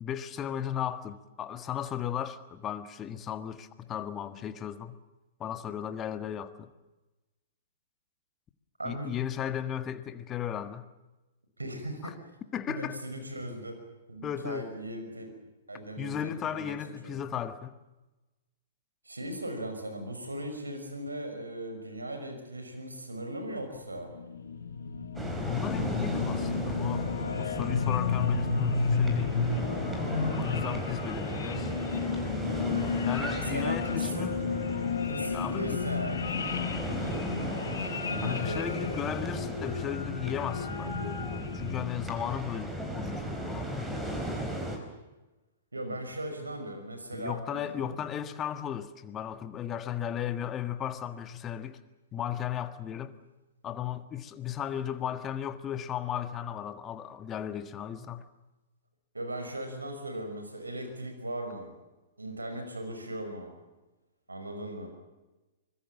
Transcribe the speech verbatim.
beş yüz sene boyunca ne yaptın? A- Sana soruyorlar. Ben işte insanlığı kurtardım abi. Şeyi çözdüm. Bana soruyorlar. Yayla ödev yaptı. Y- Adam yeni çay demleme tek- teknikleri öğrendi. hepsini çözdü. Evet, evet. Mutfağı iyi etti. yüz elli tane yeni pizza tarifi. Şeyi soracağım sana. Bu süreç içerisinde e, dünya ile etkileşimimiz sınırlı mı yoksa? Ondan emin değilim aslında. O, o soruyu sorarken belirttiğim şey değil. O yüzden biz belirleyeceğiz. Yani dünya etkileşimi ya ama gi- hani bir şeylere gidip görebilirsin de bir şeylere gidip yiyemezsin bence. Çünkü hani zamanın böyle bozulacak falan. Yok, ben şu açıdan diyorum. Mesela Yoktan, ev- yoktan ev çıkarmış oluyorsun. Çünkü ben oturup e, gerçekten yerle ev, ev yaparsam beş yüz senelik malikane yaptım diyelim. Adamın üç, bir saniye önce malikane yoktu ve şu an malikane var ad- ad- diğerleri için. O yüzden ya ben şu açıdan soruyorum. Mesela elektrik var mı? İnternet çalışıyor mu? Anladın mı?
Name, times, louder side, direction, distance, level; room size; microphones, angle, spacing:
voice 1, 0.0-5.0 5.4-6.7 8.8-10.9 12.0-12.1 12.5-13.0 14.2-14.7 16.0-17.7 25.4-27.1 27.4-29.4 30.4-31.7 33.0-34.3 35.3-35.8 38.2-43.9 47.1-51.8 52.1-53.1 53.6-58.3, left 10 dB, 20° left, 1.5 m, -35 dB
voice 2, 8.8-9.1 11.6-12.1 12.7-13.8 14.1-16.8 17.0-17.2 19.0-24.1 33.2-34.3 35.0-36.2 37.4-39.0 45.7-48.0 59.1-61.7 62.2-63.5 64.3-64.9, right 1 dB, 80° right, 5.9 m, -38 dB
sound 1, 23.8-42.1, left 5 dB, 65° left, 1.8 m, -32 dB
sound 2, 25.2-44.8, right 1 dB, 10° right, 4.8 m, -36 dB
24.5 x 22.0 x 7.2 m
figure-of-eight pair, 110°, 0 cm